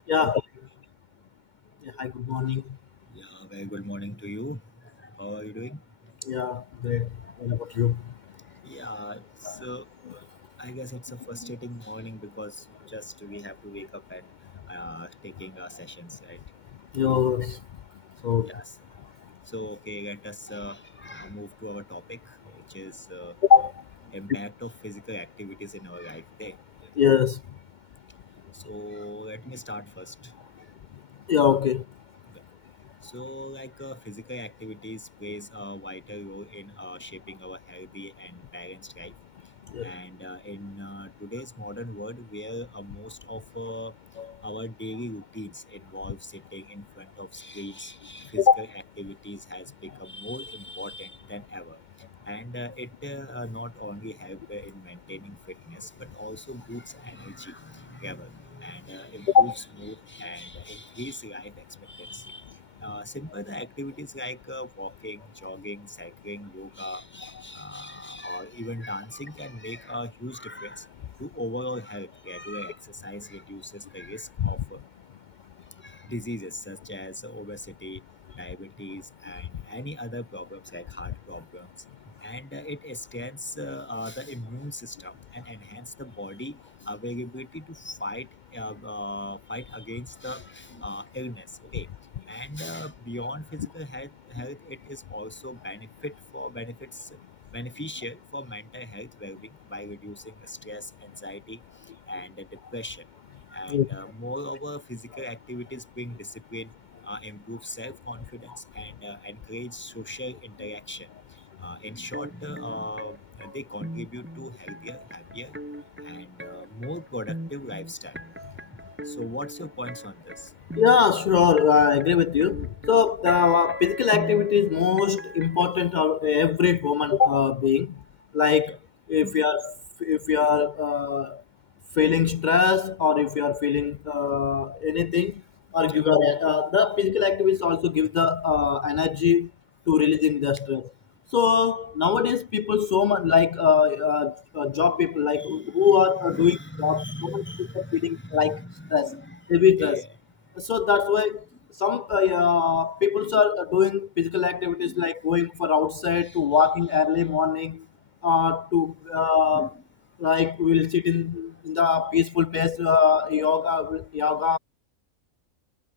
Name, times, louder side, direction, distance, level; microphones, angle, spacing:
voice 1, 0.1-0.4 2.0-2.6 6.3-7.1 7.4-8.0 16.9-17.6 18.2-18.5 23.5-23.7 27.0-27.4 31.3-31.8 39.7-39.9 48.4-48.6 59.3-59.5 103.7-103.9 120.8-127.9 128.3-128.7 129.1-129.7 130.0-131.4 132.0-135.4 135.7-139.5 139.9-140.8 141.3-147.4 147.8-148.6 148.9-149.1 149.5-150.0 150.6-151.4 151.8-157.8 158.2-159.7 160.2-164.6, left 7 dB, 85° left, 0.4 m, -22 dB
voice 2, 3.1-4.6 5.1-5.8 7.2-7.3 8.7-9.8 10.6-14.3 14.7-16.4 18.4-18.7 19.5-22.3 22.7-23.4 24.1-26.5 28.5-30.1 33.0-39.1 39.8-43.9 44.4-51.8 52.3-61.5 61.8-62.4 62.8-70.9 71.2-72.8 73.0-74.8 75.8-78.0 78.4-81.7 82.2-86.6 86.9-88.3 88.5-91.4 91.7-91.9 92.3-97.1 97.5-99.4 99.7-101.6 102.1-102.5 102.7-103.0 103.5-106.7 107.0-108.5 108.7-111.1 111.6-115.5 116.0-118.2 119.0-120.5 128.7-128.8 129.2-129.4 135.9-136.0 145.3-150.1 153.2-153.4 154.8-155.0 156.2-156.7 159.5-159.8, left 1 dB, 10° left, 4.9 m, -39 dB
sound 1, 112.1-125.6, right 1 dB, 10° right, 3.0 m, -39 dB
omnidirectional pair, 1.4 m